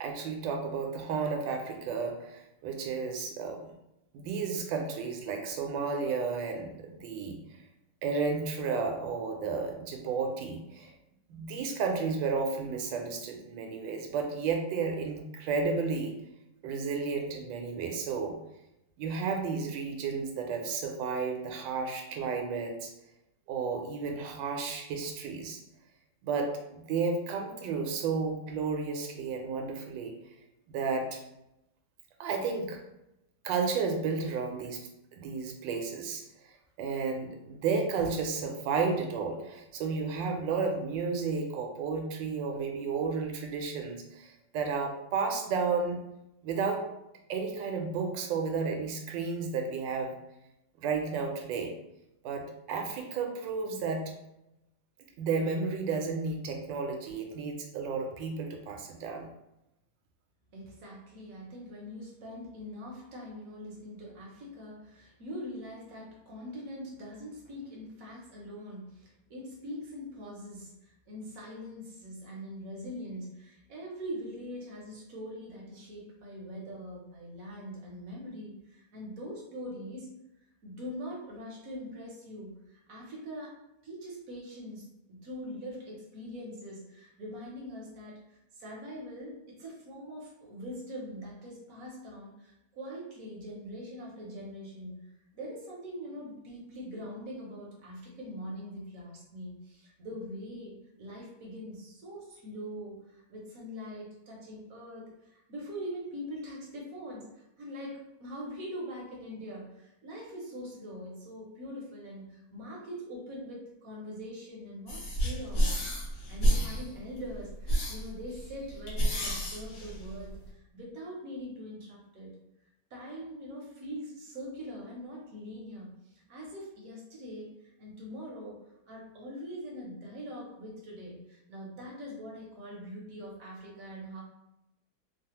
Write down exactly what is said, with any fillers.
actually talk about the Horn of Africa, which is um, these countries like Somalia and the Eritrea or the Djibouti. These countries were often misunderstood in many ways, but yet they are incredibly resilient in many ways. So you have these regions that have survived the harsh climates or even harsh histories, but they have come through so gloriously and wonderfully that I think culture is built around these these places, and their culture survived it all. So you have a lot of music or poetry or maybe oral traditions that are passed down without any kind of books or without any screens that we have right now today. But Africa proves that their memory doesn't need technology, it needs a lot of people to pass it down. Exactly. I think when you spend enough time, you know, listening to Africa, you realize that continent doesn't speak in facts alone. It speaks in pauses, in silences, and in resilience. Every village has a story that is shaped by weather, by land, and memory. And those stories do not rush to impress you. Africa teaches patience through lived experiences, reminding us that survival it's a form of wisdom that is passed down quietly generation after generation. There is something, you know, deeply grounding about African mornings, if you ask me. The way life begins so slow, with sunlight touching earth before even people touch their phones, unlike how we do back in India. Life is so slow, it's so beautiful, and markets open with conversation and not chaos. And you find elders, you know, they sit where they have observed the world without needing to interrupt it. Time, you know, feels circular and not linear, as if yesterday and tomorrow are always in a dialogue with today. Now, that is what I call beauty of Africa and how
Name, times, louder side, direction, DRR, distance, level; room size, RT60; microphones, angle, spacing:
voice 1, 0.0-3.7 4.1-7.4 8.0-10.9 11.3-16.1 16.6-18.4 19.0-22.9 23.5-25.6 26.2-30.1 30.7-31.2 32.2-32.8 33.4-36.2 36.8-46.0 46.4-46.9 47.3-50.1 50.8-51.7 52.2-54.0 55.2-59.3, right 5 dB, 80° right, 3 dB, 1.2 m, -32 dB
voice 2, 60.5-80.1 80.6-83.6 83.8-115.8 116.3-122.3 122.9-125.9 126.3-128.6 128.9-134.2, equal, 60° right, -3 dB, 0.9 m, -43 dB
sound 1, 114.9-120.5, equal, 55° left, 1.2 m, -30 dB
3.2 x 2.0 x 2.8 m, 0.87 s
omnidirectional pair, 2.0 m